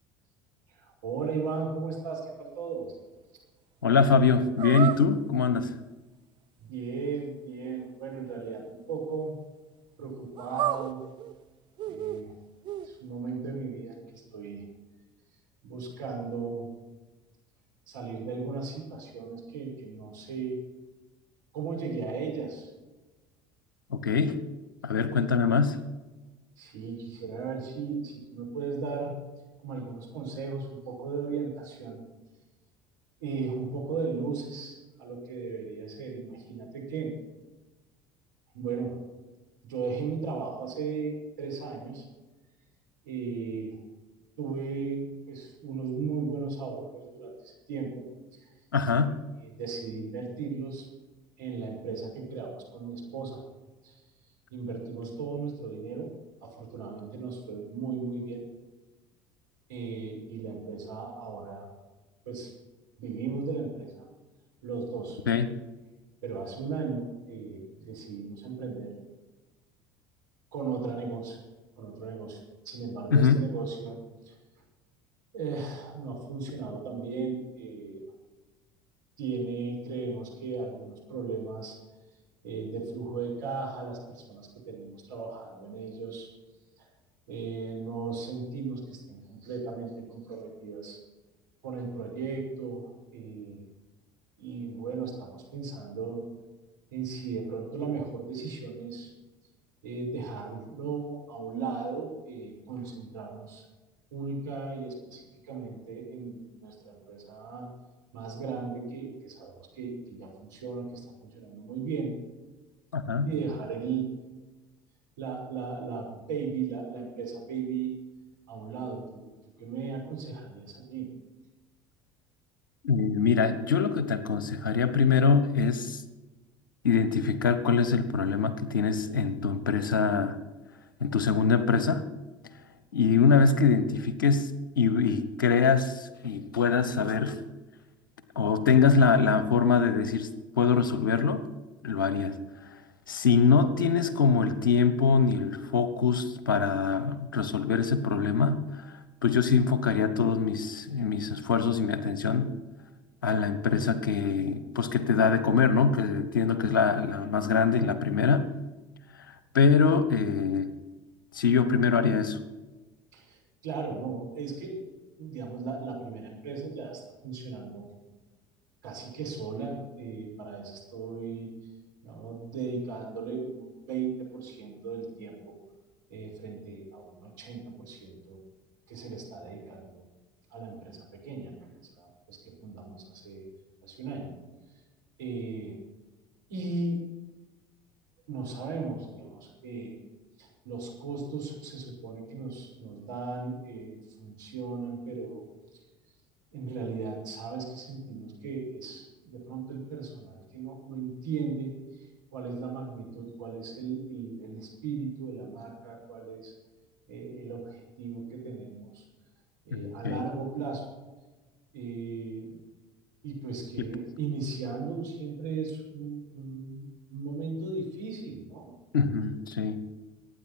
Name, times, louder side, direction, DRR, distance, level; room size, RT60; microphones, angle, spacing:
voice 1, 0.7-2.9 6.6-9.4 10.0-11.0 11.9-12.3 12.8-14.7 15.6-16.7 17.9-20.6 21.5-22.7 26.6-29.2 29.6-32.0 33.2-37.1 38.5-39.0 39.6-42.0 43.0-43.8 44.4-48.1 48.3-48.5 49.4-50.9 51.4-53.4 53.8-54.0 54.5-56.1 56.4-58.4 59.7-61.7 62.3-62.5 63.0-64.1 64.6-65.2 66.2-68.9 70.5-71.4 71.8-74.0 74.2-74.4 75.3-78.0 79.2-81.8 82.4-86.3 86.8-86.9 87.3-91.0 91.6-93.7 94.4-96.2 96.9-99.1 99.8-103.6 104.1-107.7 108.1-112.2 113.2-114.1 115.2-117.9 118.5-119.3 119.6-121.1 163.1-164.7 165.2-167.9 168.8-171.5 172.0-175.6 176.1-178.4 178.9-180.0 180.5-183.4 183.8-184.4 185.2-185.8 186.5-187.0 188.3-190.0 190.4-195.4 196.5-206.5 207.1-209.0 209.6-211.0 211.7-212.6 213.2-218.7, right 5 dB, 70° right, -1 dB, 5.6 m, -36 dB
voice 2, 3.8-5.7 23.9-24.4 24.8-25.8 48.7-49.1 65.3-65.5 73.1-73.4 112.9-113.3 122.8-126.0 126.8-130.4 131.0-132.0 132.9-134.5 134.8-137.4 138.4-140.3 140.6-141.4 141.8-142.3 143.1-148.9 149.2-152.5 153.2-158.5 159.5-160.7 161.3-162.4 209.7-210.2 213.8-213.9 218.9-219.8, left 5 dB, 80° left, 13 dB, 1.0 m, -24 dB
sound 1, 4.6-5.0 10.4-11.3 11.8-12.2 12.6-12.9, right 13 dB, 45° right, 0.8 m, -31 dB
23.5 x 9.4 x 4.4 m, 1.2 s
figure-of-eight pair, 65°, 11 cm